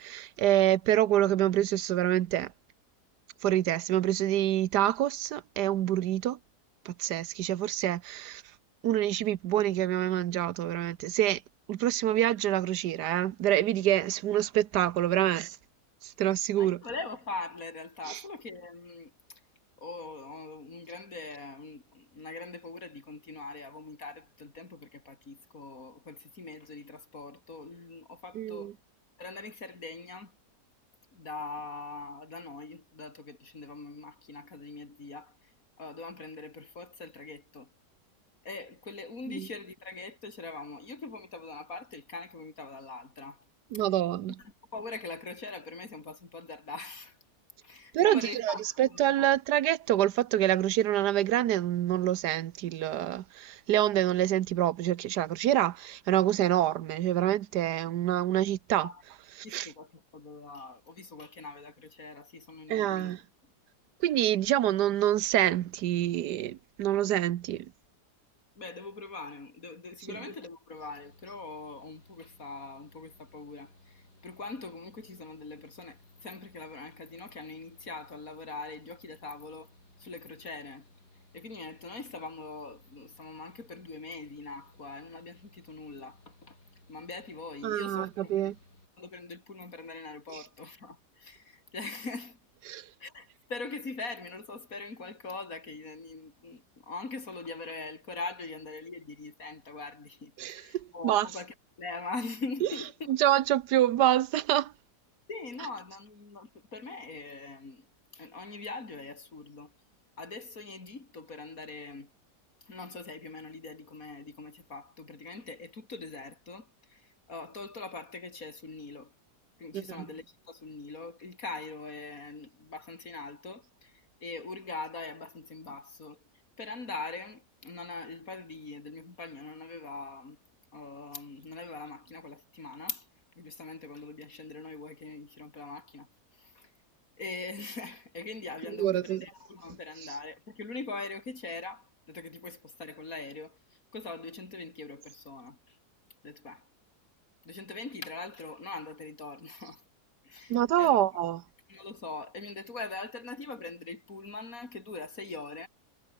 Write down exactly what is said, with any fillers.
Eh, però quello che abbiamo preso è stato veramente fuori di testa. Abbiamo preso dei tacos e un burrito pazzeschi, cioè forse è uno dei cibi più buoni che abbiamo mai mangiato, veramente. Se il prossimo viaggio è la crociera, eh, vera- vedi che è uno spettacolo, veramente, te lo Ma io assicuro. volevo farle in realtà, solo che mh, ho, ho un grande- un- una grande paura di continuare a vomitare tutto il tempo perché patisco qualsiasi mezzo di trasporto. Mm, Ho Mm, fatto per andare in Sardegna da, da noi, dato che scendevamo in macchina a casa di mia zia, eh, dovevamo prendere per forza il traghetto. E quelle mm. undici ore di traghetto c'eravamo io che vomitavo da una parte e il cane che vomitava dall'altra. Madonna. Ho paura che la crociera per me sia un passo un po' azzardato. Però Però ti vorrei dirò, rispetto farlo. al traghetto, col fatto che la crociera è una nave grande, non non lo senti, il- le onde non le senti proprio, cioè, che- cioè, la crociera è una cosa enorme, cioè veramente è una, una città. Ho visto qualche foto da- ho visto qualche nave da crociera, sì, sono Eh, enormi. quindi diciamo non, non senti, non lo senti. Beh, devo provare, de- de- Sì. sicuramente devo provare, però ho un po' questa, un po' questa paura. Per quanto comunque ci sono delle persone, sempre che lavorano al casino, che hanno iniziato a lavorare ai giochi da tavolo sulle crociere. E quindi mi ha detto, noi stavamo, stavamo anche per due mesi in acqua e non abbiamo sentito nulla. Ma beati voi, io Ah, soffro capito. quando prendo il pullman per andare in aeroporto. Cioè, spero che si fermi, non so, spero in qualcosa, che o anche solo di avere il coraggio di andare lì e dirgli, senta, guardi, ho, ho Basta. qualche problema. Non ce la faccio più, basta. Sì, no, non- non- per me è- ogni viaggio è assurdo. Adesso in Egitto per andare, non so se hai più o meno l'idea di come, di come sia fatto, praticamente è tutto deserto, ho tolto la parte che c'è sul Nilo, quindi ci sono Mm. delle città sul Nilo, il Cairo è abbastanza in alto e Hurghada è abbastanza in basso. Per andare, non ha- il padre di- del mio compagno non aveva, ehm, non aveva la macchina quella settimana, perché giustamente quando dobbiamo scendere noi vuoi che ci rompe la macchina. E, e quindi abbiamo dovuto Figurati. prendere il pullman per andare, perché l'unico aereo che c'era, dato che ti puoi spostare con l'aereo, costava duecentoventi euro a persona. Ho detto, beh, duecentoventi tra l'altro non andate e ritorno. Ma E ho detto, to! non lo so. E mi hanno detto, guarda, l'alternativa è prendere il pullman che dura sei ore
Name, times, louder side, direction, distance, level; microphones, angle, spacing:
voice 1, 0.0-2.5 3.4-6.4 6.8-8.4 8.8-11.4 11.7-15.6 16.0-16.8 18.1-18.2 28.3-28.7 39.3-39.5 43.7-44.3 47.9-58.9 59.5-59.7 62.7-63.2 64.0-67.7 87.6-88.6 90.3-90.4 92.7-92.9 100.4-101.3 103.1-104.7 119.7-120.0 138.8-139.3 150.5-151.4, right 12 dB, 90° right, 1.4 m, -27 dB
voice 2, 16.6-19.4 19.8-28.7 29.2-30.3 31.1-35.4 35.8-37.7 38.4-43.4 43.7-43.8 44.4-47.2 47.6-49.3 58.8-59.0 59.4-63.2 68.6-79.7 80.0-80.9 81.3-86.6 86.9-88.5 89.0-92.4 93.0-102.9 105.3-107.9 108.1-109.7 110.2-112.1 112.7-119.1 119.6-126.2 126.6-130.4 130.7-133.1 133.4-136.1 136.3-136.7 137.2-145.8 146.2-146.6 147.5-149.8 150.2-151.0 151.7-155.7, left 3 dB, 60° left, 3.9 m, -42 dB
Mechanical fan, 70.7-88.9, left 2 dB, 80° left, 8.9 m, -60 dB
omnidirectional pair, 1.7 m